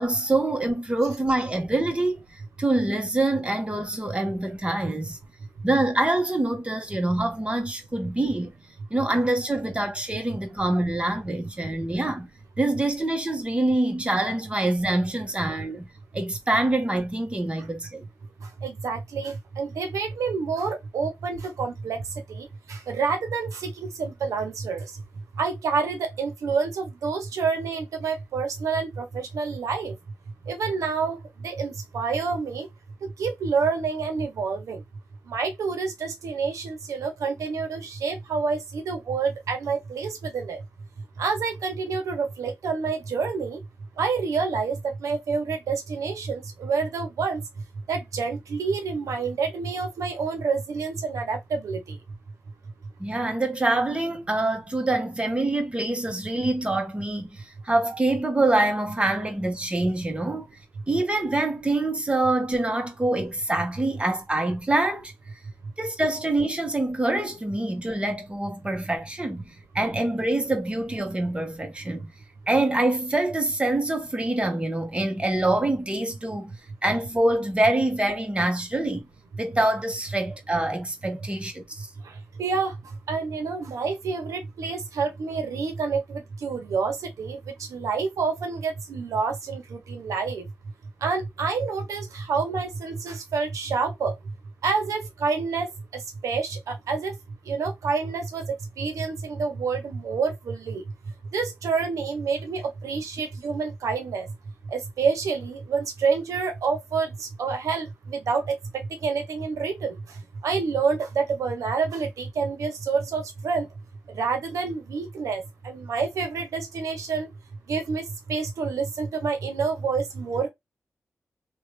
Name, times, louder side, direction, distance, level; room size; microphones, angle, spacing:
voice 1, 0.0-2.2 2.6-5.2 5.6-8.5 8.9-12.3 12.6-15.8 16.1-18.0 53.0-60.5 60.9-65.1 65.8-69.4 69.7-72.1 72.5-76.5 76.8-79.0 79.4-81.9, right 2 dB, 20° right, 1.2 m, -25 dB
voice 2, 18.4-25.0 25.3-30.0 30.4-32.7 33.0-34.8 35.3-40.6 41.2-43.6 44.0-47.5 47.9-52.0 82.0-90.5 91.0-94.3 94.6-97.1 97.4-100.8 101.3-104.3 104.7-113.7 114.1-117.3 117.7-120.5, right 5 dB, 85° right, 0.9 m, -28 dB
3.0 x 2.4 x 3.3 m
cardioid pair, 50°, 5 cm